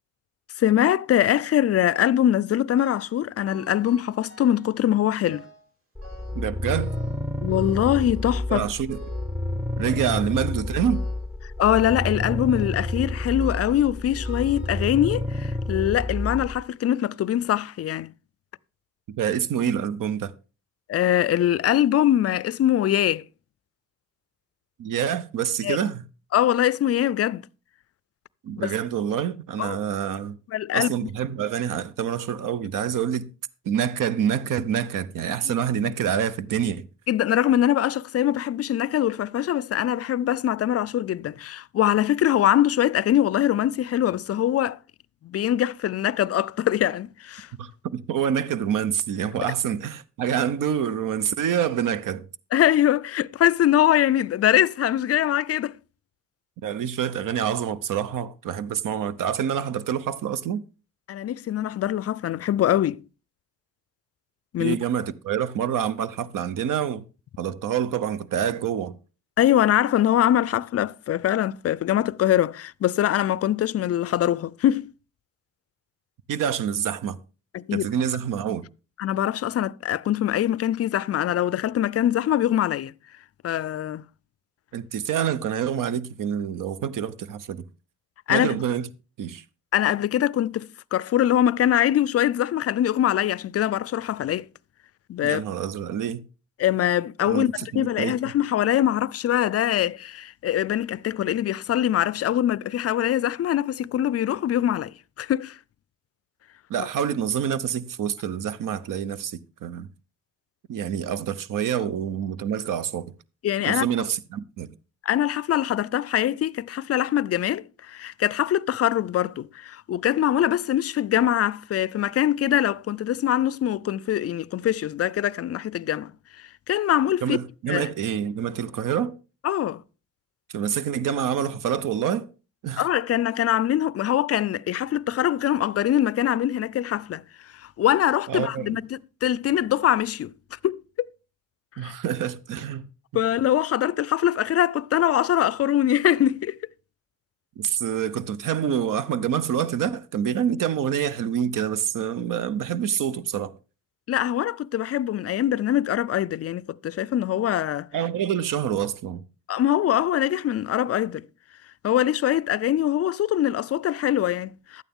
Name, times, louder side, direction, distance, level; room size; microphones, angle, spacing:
voice 1, 0.6-5.4 7.4-8.7 11.6-18.1 20.9-23.2 25.6-25.8 26.3-27.5 28.6-28.7 29.6-29.8 30.5-31.1 35.4-35.6 35.8-35.9 37.1-44.8 45.2-47.5 52.5-55.8 61.1-63.0 64.5-64.8 69.4-74.9 77.5-77.9 79.0-82.9 83.4-84.0 88.3-88.6 89.7-94.5 95.1-95.4 96.6-104.9 105.2-105.6 106.8-106.9 113.4-113.9 115.0-126.1 126.4-127.4 127.7-127.9 129.4-129.8 132.8-137.2 137.5-141.1 141.8-141.9 143.1-146.6 154.1-157.9 159.5-161.2 161.8-164.8, left 11 dB, 45° left, 0.4 m, -23 dB
sound 1, 2.8-3.2 3.5-4.8 5.2-5.7 6.0-6.5 6.8-8.5 8.9-9.4 9.8-10.5 10.8-11.3 11.6-12.0 12.5-12.9 13.4-13.9 14.2-15.3 16.0-16.1 16.9-17.0 17.4-17.5, right 3 dB, 35° right, 3.6 m, -48 dB
sound 2, 6.0-16.6, left 2 dB, 5° right, 0.6 m, -29 dB
voice 2, 6.3-6.9 8.5-9.0 9.8-11.0 19.1-20.3 24.8-26.0 28.4-30.4 30.7-33.3 33.6-36.9 47.6-52.2 56.6-60.6 64.6-67.0 67.4-68.9 76.3-77.2 77.7-78.6 84.7-87.6 88.3-88.9 89.2-89.4 95.2-96.2 97.2-97.5 97.7-98.1 106.7-109.9 110.7-113.1 113.7-114.7 127.2-129.1 130.5-132.3 132.6-132.8 138.3-138.8 141.8-142.9 147.6-153.5 157.9-159.2, right 9 dB, 65° right, 0.8 m, -27 dB
12.0 x 9.0 x 3.6 m
supercardioid pair, 70°, 35 cm